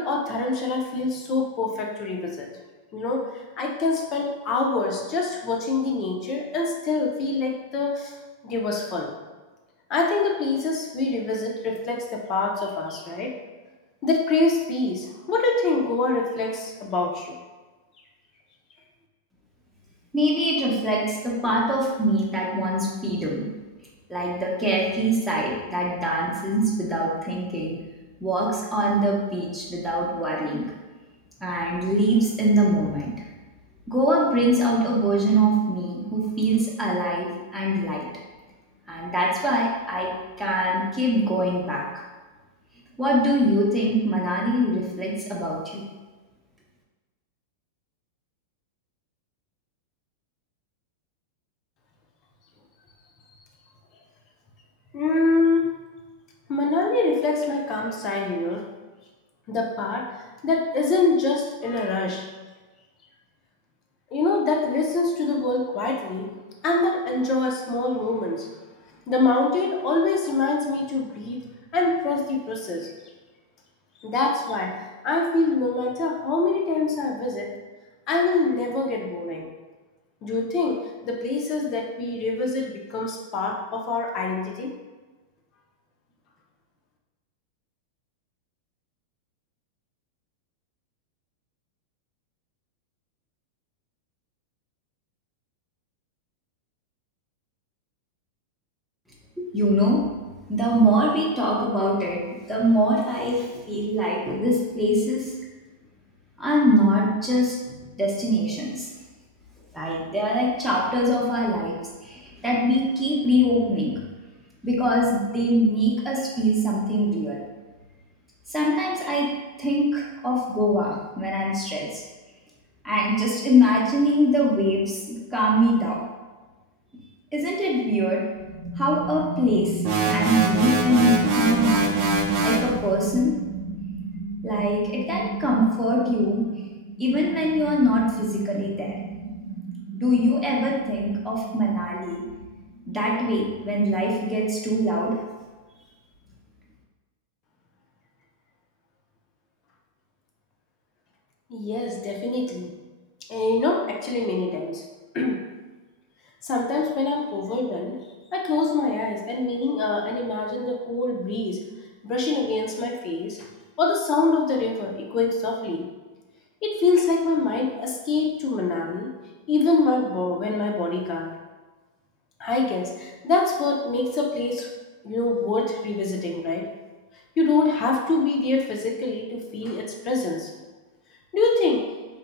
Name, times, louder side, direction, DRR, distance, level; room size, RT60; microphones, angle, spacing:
voice 1, 0.0-2.5 2.9-3.3 3.6-8.1 8.4-9.1 9.9-13.3 14.0-17.3 54.9-55.7 56.5-58.6 59.5-60.0 60.4-62.3 64.1-66.3 66.6-68.5 69.1-71.4 71.7-72.9 74.0-77.5 78.1-79.5 80.2-80.8 81.0-84.7 151.5-152.7 153.3-154.8 155.1-155.4 156.4-158.0 158.3-161.6 162.0-163.5 163.8-165.9 166.6-169.1 169.5-171.3 172.4-174.7 175.0-176.7 177.4-180.5 181.3-181.8, left 3 dB, 40° left, 0 dB, 0.7 m, -25 dB
voice 2, 20.1-23.5 24.1-27.8 28.2-30.6 31.4-33.1 33.9-38.1 38.9-40.1 40.4-41.8 43.0-45.8 99.5-100.0 100.5-102.2 102.5-105.3 106.4-108.9 109.7-111.8 112.0-114.0 114.6-117.4 118.5-119.3 119.6-122.0 122.8-126.0 127.3-128.2 128.8-132.0 132.4-133.3 134.4-136.5 137.0-139.0 139.9-142.2 142.9-145.2, equal, ahead, -5 dB, 0.9 m, -23 dB
sound 1, 128.3-143.9 144.1-144.2, right 2 dB, 65° left, 1.5 m, -34 dB
sound 2, 129.8-132.7, right 3 dB, 55° right, 0.6 m, -23 dB
3.9 x 2.6 x 2.2 m, 1.3 s
hypercardioid pair, 115°, 0 cm